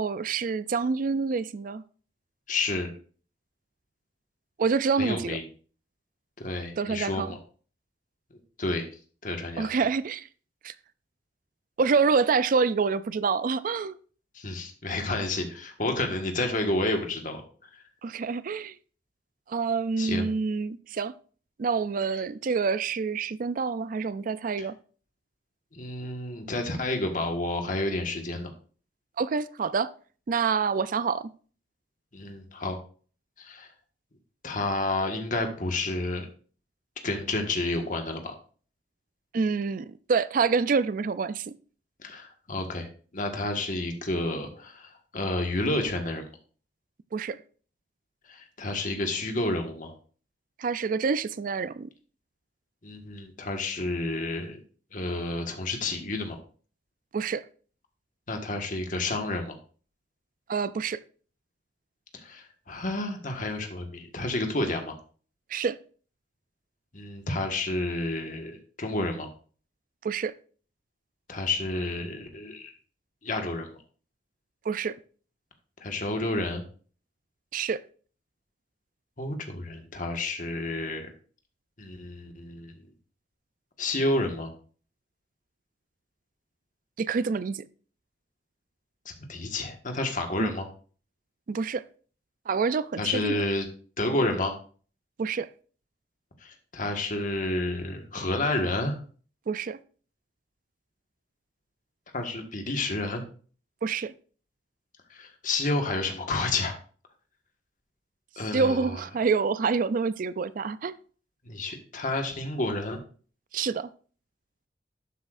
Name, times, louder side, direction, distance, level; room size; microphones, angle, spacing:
voice 1, 0.0-1.8 4.6-5.4 6.8-7.4 9.6-10.3 10.6-10.7 11.8-14.0 18.0-18.7 19.5-21.1 21.6-24.8 29.2-29.9 30.3-31.3 39.3-41.6 47.1-47.4 50.6-51.9 57.1-57.4 60.5-61.0 65.5-65.8 70.0-70.3 74.7-75.0 77.5-77.8 87.0-87.6 90.4-90.5 91.5-91.8 92.5-93.4 95.2-95.5 99.5-99.8 103.8-104.1 108.5-111.0 113.5-113.9, right 5 dB, 50° right, 0.4 m, -27 dB
voice 2, 2.5-2.9 5.0-5.4 6.4-7.4 8.6-8.9 9.2-9.7 14.3-17.7 20.0-20.3 24.6-24.7 25.7-28.5 32.1-32.8 33.4-33.7 34.4-36.3 37.0-38.3 42.0-42.9 43.1-46.2 48.3-49.9 52.8-54.6 54.9-56.4 58.3-59.6 62.2-64.9 66.9-69.3 71.3-72.7 73.2-73.7 75.8-76.6 79.2-81.1 81.8-82.7 83.8-84.5 89.0-90.7 93.0-93.7 94.0-94.5 96.4-99.0 102.1-103.2 105.1-106.7 108.4-108.9 111.4-113.0, left 2 dB, 50° left, 1.6 m, -30 dB
11.5 x 8.1 x 2.6 m
head